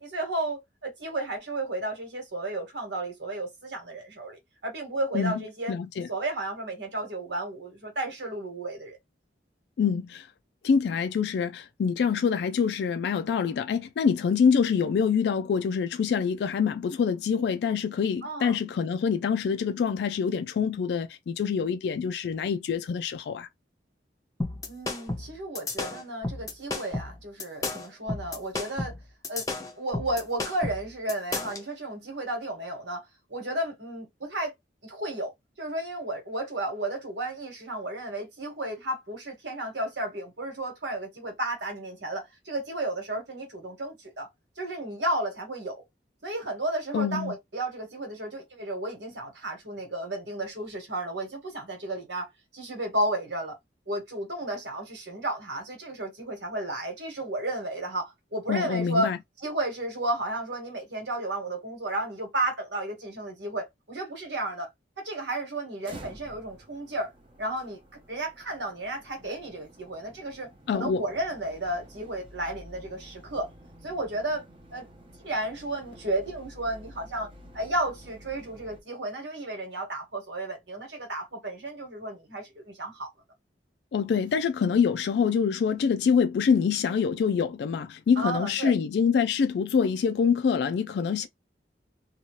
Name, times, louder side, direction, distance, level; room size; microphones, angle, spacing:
voice 1, 0.0-5.8 6.1-9.0 18.2-18.6 24.7-28.9 29.3-29.4 29.8-33.0 33.3-34.5 34.8-35.3 35.6-44.3 44.6-45.8 46.2-52.3 52.5-53.6 53.9-59.1 59.4-64.7 65.0-67.1 67.4-67.8 68.1-73.5 73.8-74.4 74.7-74.9 75.2-77.3 77.5-83.1 88.2-88.7, right 1 dB, 80° right, 1.3 m, -33 dB
voice 2, 5.7-6.1 9.8-10.3 10.6-23.5 46.9-47.3 58.5-59.2 70.7-71.0 83.9-91.3, left 6 dB, 70° left, 0.3 m, -25 dB
sound 1, 24.4-31.6, left 2 dB, 20° left, 0.6 m, -32 dB
sound 2, 65.8-78.8, equal, 30° right, 0.7 m, -50 dB
2.8 x 2.3 x 2.9 m
head